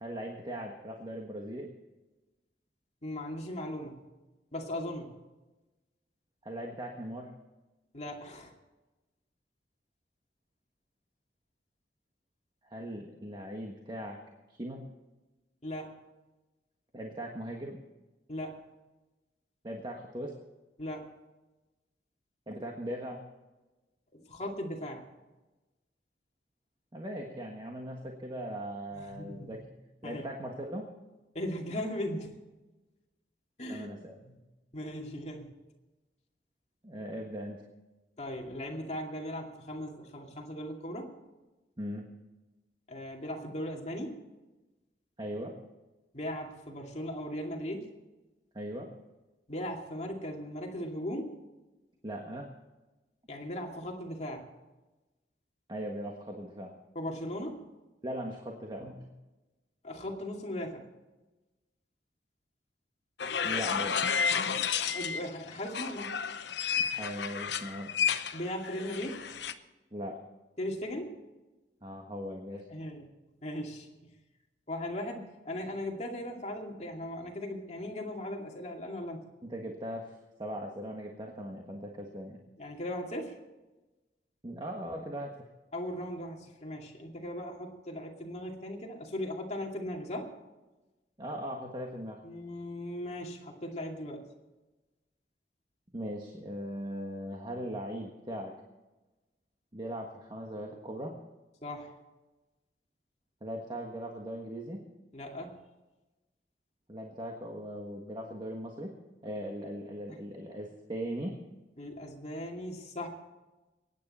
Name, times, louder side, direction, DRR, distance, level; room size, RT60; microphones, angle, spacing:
voice 1, 0.0-1.7 6.4-7.3 12.6-14.2 14.5-14.9 16.9-17.8 19.6-20.3 22.5-23.2 26.9-29.6 30.0-30.9 33.7-34.1 36.8-37.6 41.8-42.1 45.2-45.6 48.5-48.9 52.0-52.5 55.7-56.7 58.0-59.1 63.4-64.0 66.8-67.9 69.9-70.2 71.8-72.7 79.4-82.4 84.4-85.5 91.2-92.2 95.9-98.5 99.7-101.2 103.4-104.8 106.9-108.9 109.2-111.4, equal, 25° right, 1 dB, 1.4 m, -39 dB
voice 2, 3.0-4.0 4.5-5.2 7.9-8.5 15.6-15.9 18.3-18.6 20.8-21.1 24.1-25.0 29.0-29.6 30.0-30.3 31.3-32.3 33.6-34.4 34.7-35.5 38.2-41.1 42.9-44.2 46.1-47.9 49.5-51.4 53.3-54.4 56.9-57.6 59.8-60.8 64.8-66.1 68.3-69.2 70.6-71.2 72.7-73.0 73.4-73.9 74.7-79.2 82.6-83.4 85.7-90.3 92.2-94.2 101.6-101.9 105.1-105.6 110.1-110.2 111.8-113.1, left 1 dB, 40° left, 1 dB, 2.4 m, -38 dB
sound 1, 63.2-65.3 65.7-69.5, left 7 dB, 80° left, 0.8 m, -31 dB
23.0 x 9.9 x 4.3 m, 1.1 s
head